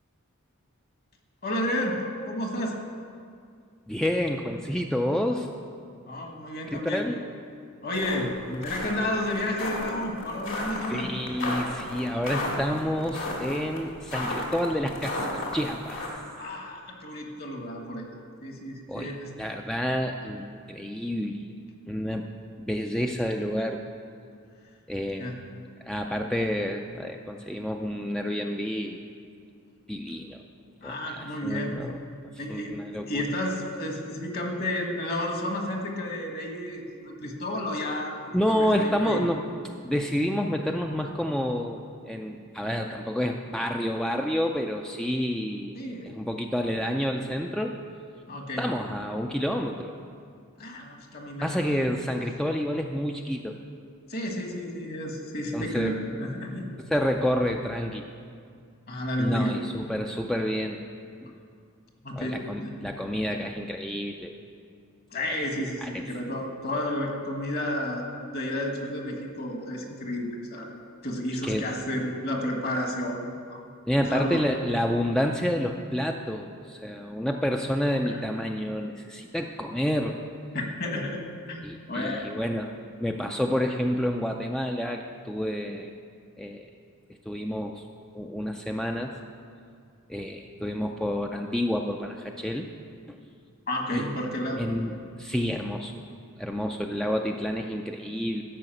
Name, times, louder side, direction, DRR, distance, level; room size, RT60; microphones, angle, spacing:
voice 1, 1.4-2.8 6.1-7.1 7.8-11.1 16.4-18.1 18.4-19.3 25.2-25.4 30.1-30.2 30.8-31.9 32.4-32.7 33.1-39.2 45.7-46.2 48.3-48.7 50.6-52.0 54.1-56.7 58.9-59.5 62.0-63.0 65.1-70.7 71.0-73.6 74.1-74.4 78.0-78.2 80.5-81.2 81.5-82.2 93.7-94.6, left 1 dB, 45° left, 2 dB, 1.5 m, -31 dB
voice 2, 3.9-5.5 6.7-7.2 10.9-16.0 18.9-21.5 21.9-22.3 22.6-23.8 24.9-25.4 25.8-29.0 29.9-30.4 30.8-32.0 32.5-33.2 38.3-39.4 39.8-45.7 46.0-47.8 48.6-49.9 51.4-53.6 55.5-55.9 56.9-58.0 59.2-60.8 61.2-61.3 62.2-64.4 65.8-66.0 71.4-71.7 73.9-80.2 81.6-82.7 83.0-85.9 86.4-86.7 87.3-87.8 88.1-89.1 90.1-92.7 93.9-94.1 94.6-95.9 96.4-98.4, equal, 5° left, 2 dB, 0.4 m, -29 dB
sound 1, 7.9-8.2 8.5-16.1, left 2 dB, 65° left, 2.3 m, -33 dB
12.0 x 5.7 x 7.7 m, 2.3 s
head